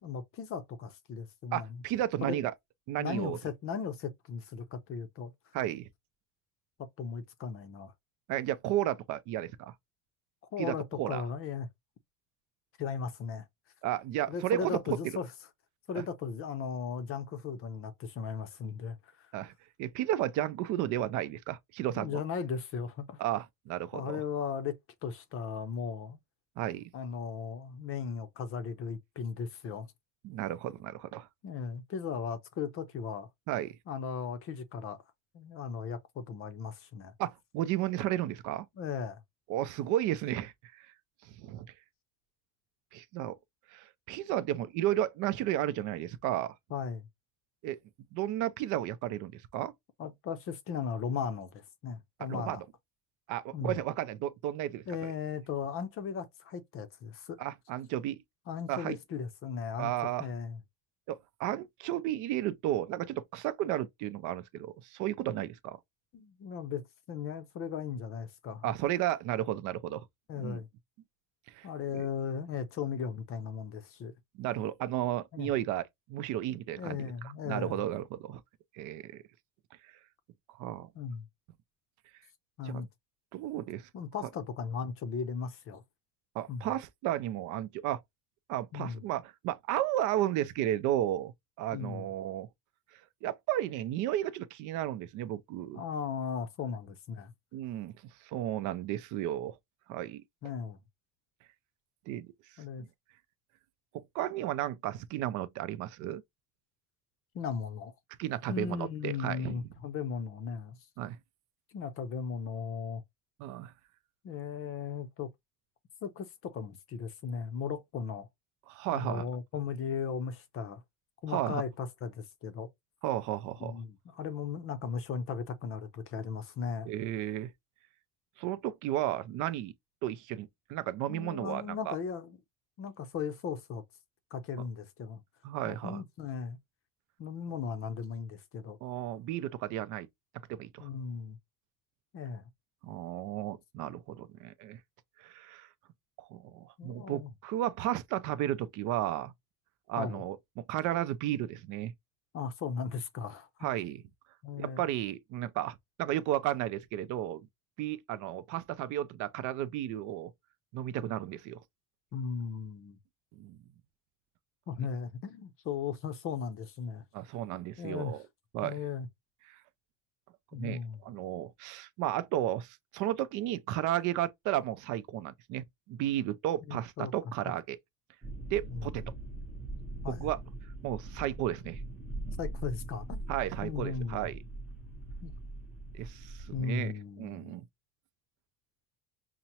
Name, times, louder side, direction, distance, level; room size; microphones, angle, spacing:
voice 1, 0.0-1.8 2.2-2.4 3.0-5.3 6.8-7.9 10.5-11.7 12.8-13.5 14.3-15.3 15.9-19.3 21.9-23.2 23.9-26.2 26.9-29.9 31.4-33.3 33.9-35.0 35.3-37.1 38.8-39.2 46.7-47.1 50.0-52.6 53.5-53.8 54.9-57.4 58.5-59.9 60.2-60.6 66.1-68.7 70.3-70.7 71.6-74.1 75.3-75.5 76.8-77.8 81.0-81.2 82.6-82.9 83.9-85.8 86.5-86.7 88.7-89.0 91.7-92.1 95.7-97.3 100.4-100.8 102.6-102.8 107.3-107.9 108.5-110.8 111.7-113.0 114.2-115.3 116.0-118.3 118.9-120.8 121.2-122.7 123.6-126.9 131.1-132.4 132.8-133.8 134.3-135.2 135.7-136.6 137.2-138.8 140.8-141.4 142.1-142.4 146.8-147.3 150.0-150.2 152.3-153.7 154.4-154.9 162.1-163.0 164.7-167.0 167.8-168.2 168.6-169.1 170.5-171.0 176.7-177.1 178.7-178.9 180.0-180.2 182.4-183.2 183.6-184.3 185.2-185.3 186.5-187.6, left 6 dB, 40° left, 0.5 m, -37 dB
voice 2, 1.5-2.5 2.9-3.4 5.5-5.9 8.3-9.7 10.6-11.2 13.8-15.0 16.0-16.1 19.3-19.5 19.8-22.2 23.2-24.2 26.6-26.9 30.2-31.3 33.5-33.8 37.2-38.7 39.5-40.9 41.2-41.7 42.9-43.4 43.7-46.5 47.6-47.8 48.1-49.7 52.3-52.6 53.3-55.1 57.4-58.2 58.7-59.0 59.8-60.3 61.1-65.8 68.6-70.0 70.4-70.6 71.5-72.1 74.4-77.0 77.4-78.4 78.7-79.2 80.6-80.9 82.6-82.9 83.3-83.9 86.3-88.0 88.5-91.3 91.6-92.5 93.2-95.8 97.5-97.9 98.2-99.6 99.9-100.2 102.1-102.3 103.9-106.2 108.2-109.6 111.0-111.2 113.4-113.7 118.7-119.3 121.3-121.6 123.0-123.8 126.9-127.5 128.4-129.7 130.0-132.0 135.4-136.0 138.8-140.1 140.5-140.9 142.8-144.8 145.2-145.7 146.2-149.3 149.9-151.9 153.6-154.0 154.6-157.4 157.8-160.3 160.7-161.6 163.4-163.6 167.1-168.2 168.5-168.8 169.5-169.6 170.5-177.8 178.5-179.0 180.2-180.4 180.8-181.8 183.3-184.4 185.9-186.9 187.2-187.6, right 13 dB, 60° right, 0.5 m, -33 dB
sound 1, 178.2-186.6, right 2 dB, 5° right, 0.7 m, -41 dB
5.8 x 2.1 x 2.7 m
cardioid pair, 160°, 35 cm